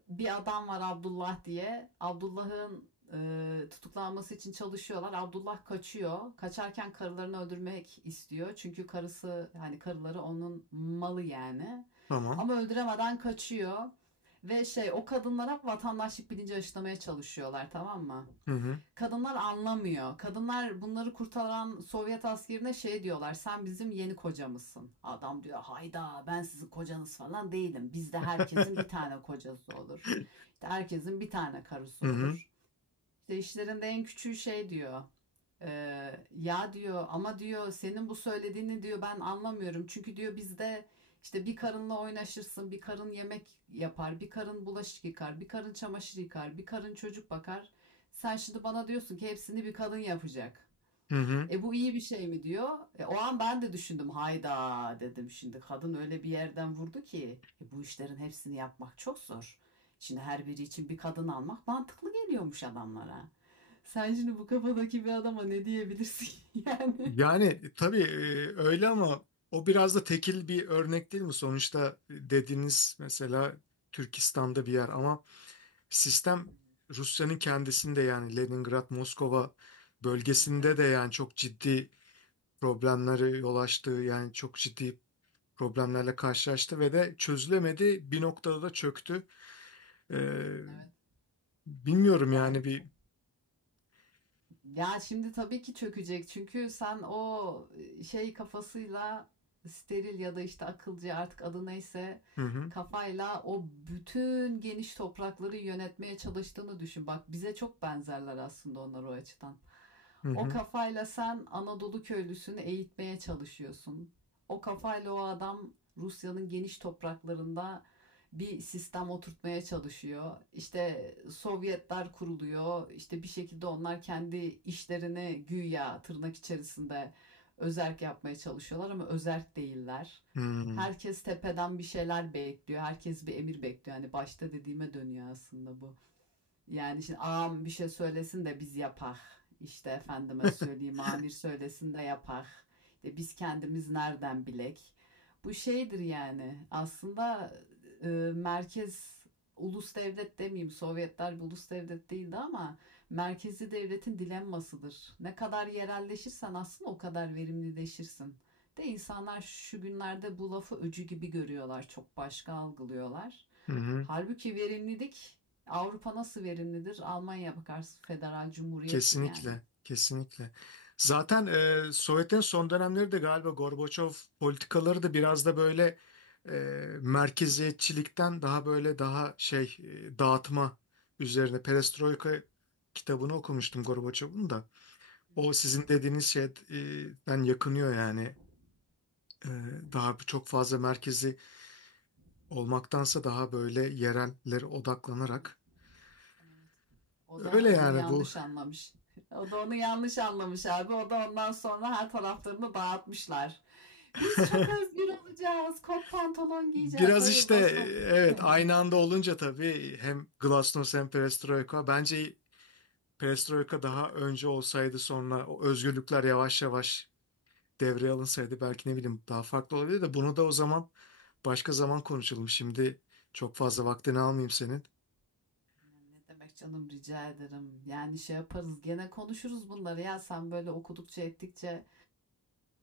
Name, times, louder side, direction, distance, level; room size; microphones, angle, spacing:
voice 1, 0.0-2.8 3.1-13.9 14.4-18.3 18.6-30.1 30.6-32.4 33.3-35.1 35.6-40.9 41.3-50.6 51.5-57.4 57.7-59.5 60.0-67.1 80.4-80.5 90.6-90.9 92.3-92.5 94.6-99.2 99.6-114.1 114.5-115.7 116.0-130.2 130.7-135.9 136.7-142.6 143.0-149.2 149.6-158.4 158.8-165.3 165.7-169.6 185.3-185.4 189.7-190.0 195.3-195.5 196.4-196.7 197.3-198.9 199.3-207.9 208.3-208.6 225.8-232.0, right 1 dB, 75° right, 2.0 m, -38 dB
voice 2, 12.1-12.4 18.5-18.8 28.6-28.7 30.0-30.3 32.0-32.4 51.1-51.5 67.1-69.2 69.5-73.6 73.9-75.6 75.9-76.5 76.9-81.9 82.6-84.9 85.6-90.9 91.7-92.8 102.4-102.7 110.2-110.6 130.4-130.8 140.4-140.5 141.0-141.2 163.7-164.1 168.9-169.6 169.9-180.7 181.2-182.4 183.1-188.3 189.4-191.9 192.5-195.5 197.4-198.4 204.1-204.7 206.9-212.3 213.2-217.0 217.8-221.1 221.4-222.9 223.3-224.8, left 4 dB, 40° left, 0.5 m, -30 dB
6.0 x 3.1 x 2.7 m
wide cardioid pair, 55°, 40 cm